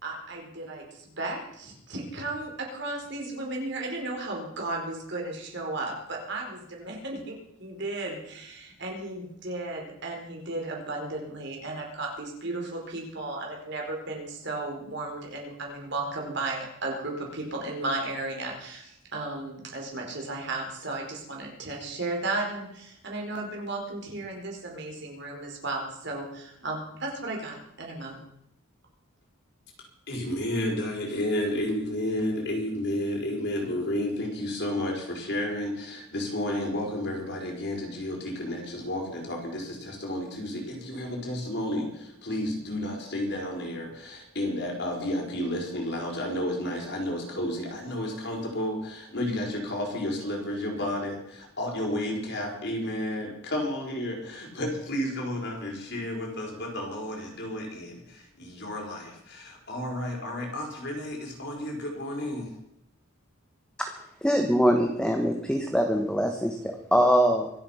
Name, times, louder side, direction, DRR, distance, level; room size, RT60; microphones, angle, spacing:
voice 1, 0.0-28.2, right 2 dB, 55° right, 0 dB, 4.8 m, -34 dB
voice 2, 30.1-62.5, left 1 dB, 55° left, 0 dB, 4.8 m, -32 dB
voice 3, 64.2-67.5, equal, 5° left, 3 dB, 1.3 m, -23 dB
25.5 x 8.6 x 5.7 m, 0.76 s
head